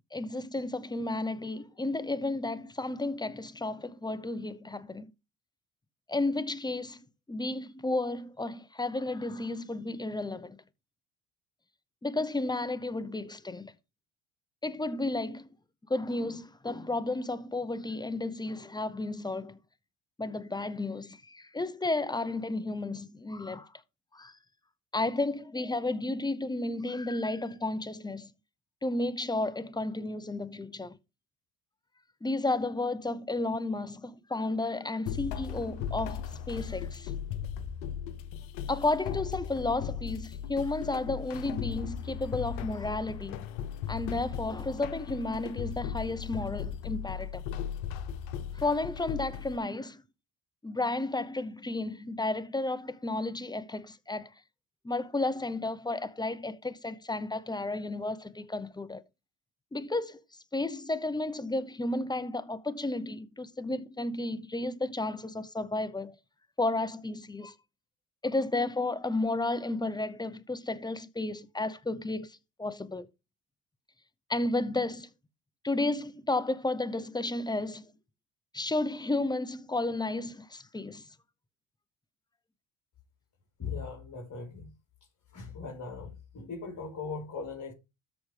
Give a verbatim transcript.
existence of humanity in the event that something catastrophic were to ha- happen, in which case being poor or having a disease would be irrelevant because humanity would be extinct. It would be like good news, the problems of poverty and disease have been solved, but the bad news is there aren't any humans left. I think we have a duty to maintain the light of consciousness to make sure it continues in the future. These are the words of Elon Musk, founder and C E O of SpaceX. According to some philosophies, humans are the only beings capable of morality, and therefore preserving humanity is the highest moral imperative. Following from that premise, Brian Patrick Green, Director of Technology Ethics at Markula Center for Applied Ethics at Santa Clara University, concluded because space settlements give humankind the opportunity to significantly raise the chances of survival for our species. It is therefore a moral imperative to settle space as quickly as possible. And with this, today's topic for the discussion is: should humans colonize space? Yeah, definitely. When uh, people talk about colonization,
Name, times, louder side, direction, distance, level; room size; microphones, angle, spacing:
voice 1, 0.1-5.1 6.1-7.0 7.3-10.6 12.0-13.7 14.6-15.5 15.9-19.6 20.2-23.7 24.1-24.3 24.9-28.3 28.8-31.0 32.2-37.1 38.7-43.4 43.9-47.4 48.5-50.0 50.6-54.3 54.8-59.0 59.7-60.2 60.5-66.1 66.6-67.5 68.2-73.1 74.3-75.1 75.6-77.9 78.5-81.0, left 2 dB, 10° left, 0.8 m, -32 dB
sound 1, 35.1-49.6, left 8 dB, 85° left, 1.0 m, -37 dB
voice 2, 83.6-84.7 85.3-87.7, left 4 dB, 40° left, 4.2 m, -39 dB
13.5 x 4.8 x 3.4 m
supercardioid pair, 75°, 46 cm